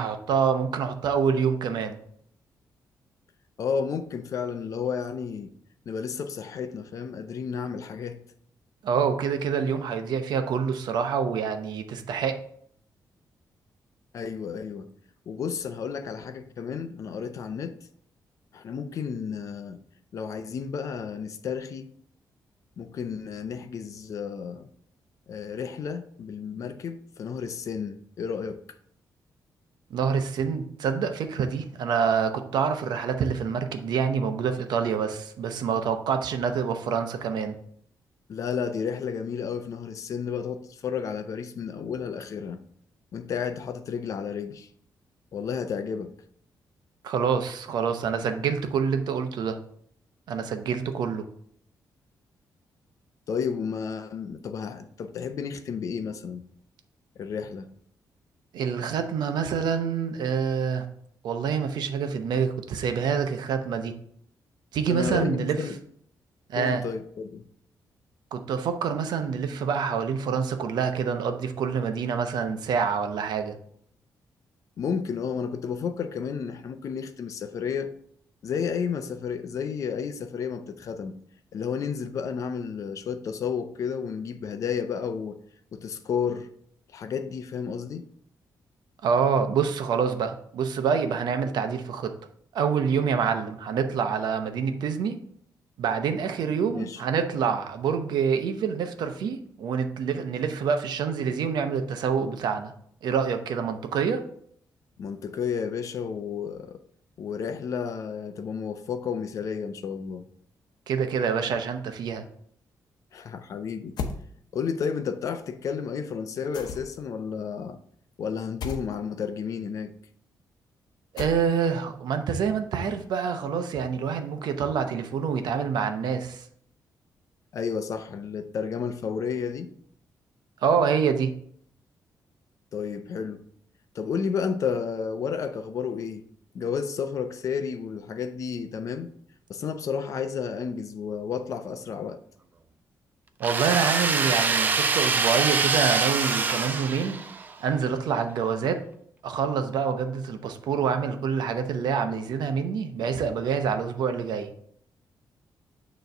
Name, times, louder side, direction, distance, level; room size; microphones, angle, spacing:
voice 1, 0.0-2.0 8.8-12.4 29.9-37.6 47.0-49.6 50.3-51.3 58.5-60.8 61.2-63.9 64.7-65.6 66.5-66.8 68.3-73.6 89.0-92.1 92.5-95.1 95.8-102.7 103.0-104.2 110.9-112.2 121.1-126.4 130.6-131.3 143.4-147.2 147.6-148.8 149.2-154.5, right 6 dB, 85° right, 0.8 m, -26 dB
voice 2, 3.6-5.5 5.9-8.2 14.1-14.9 15.3-17.7 18.5-19.8 20.1-21.9 22.8-24.7 25.3-28.6 38.3-42.6 43.1-44.7 45.3-46.1 53.3-56.4 57.2-57.7 64.9-65.8 66.5-67.4 74.8-77.9 78.4-81.2 81.5-85.4 85.7-86.5 86.9-88.1 96.7-97.0 105.0-106.8 107.2-110.2 113.1-113.9 114.5-117.8 118.2-119.9 127.5-129.7 132.7-133.4 133.9-136.3 136.5-139.1 139.5-142.2, left 6 dB, 50° left, 0.6 m, -32 dB
Dropping Plastic Brick in Grit, 114.0-114.2 116.5-117.1 118.6-118.9 121.2-121.7, left 5 dB, 85° left, 0.8 m, -34 dB
sound 1, 143.4-147.5, right 4 dB, 25° right, 0.4 m, -24 dB
9.2 x 3.1 x 5.4 m
wide cardioid pair, 175°, 7 cm